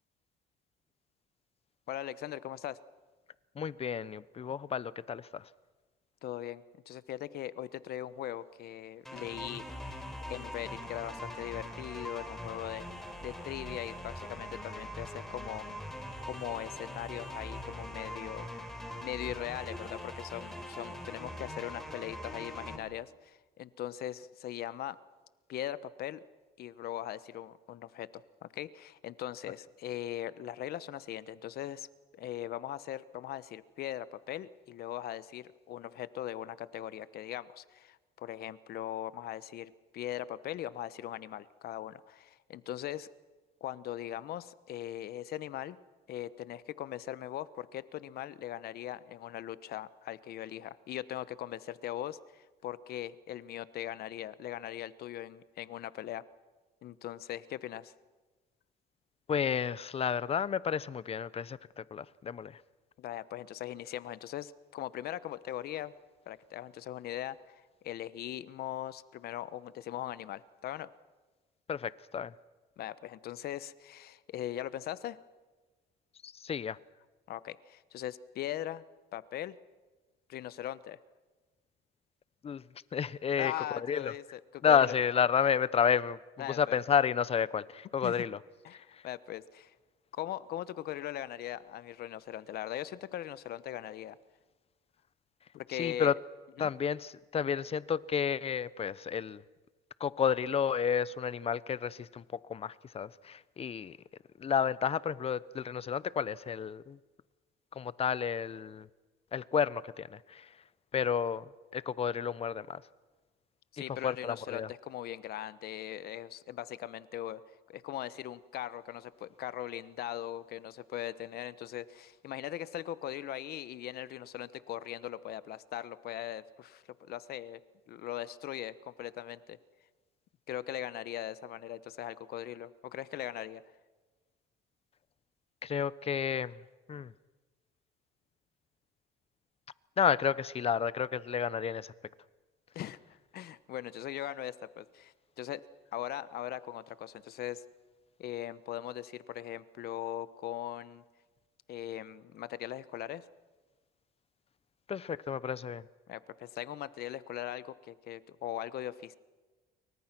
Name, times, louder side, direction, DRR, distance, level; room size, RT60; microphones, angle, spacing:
voice 1, 1.9-2.8 6.2-12.9 13.2-15.7 16.2-18.5 19.0-25.0 25.5-26.2 26.6-28.1 28.4-31.9 32.1-43.1 43.6-45.8 46.1-56.2 56.8-57.9 63.0-65.9 66.3-70.9 72.8-75.2 77.3-78.8 79.1-79.5 80.3-81.0 83.4-85.0 86.4-86.8 88.0-88.1 88.6-89.7 90.1-94.2 95.5-96.1 96.6-96.7 113.7-117.4 117.7-127.6 127.9-129.6 130.5-133.6 142.7-143.0 143.3-145.6 145.9-147.6 148.2-151.0 151.7-153.2 156.1-159.2, left 12 dB, 65° left, 16 dB, 1.1 m, -40 dB
voice 2, 3.6-5.4 59.3-62.5 71.7-72.3 76.2-76.8 82.4-82.6 82.9-84.1 84.6-86.2 86.5-88.4 95.8-96.1 96.6-99.4 100.0-102.2 102.5-103.9 104.4-107.0 107.8-108.9 109.3-110.4 110.9-111.4 111.7-112.8 114.0-114.7 135.6-136.5 136.9-137.1 140.0-141.9 154.9-155.8, left 7 dB, 35° left, 19 dB, 0.8 m, -31 dB
sound 1, 9.0-22.8, left 1 dB, ahead, 4.3 m, -42 dB
29.0 x 23.5 x 6.1 m, 1.3 s
cardioid pair, 110°, 17 cm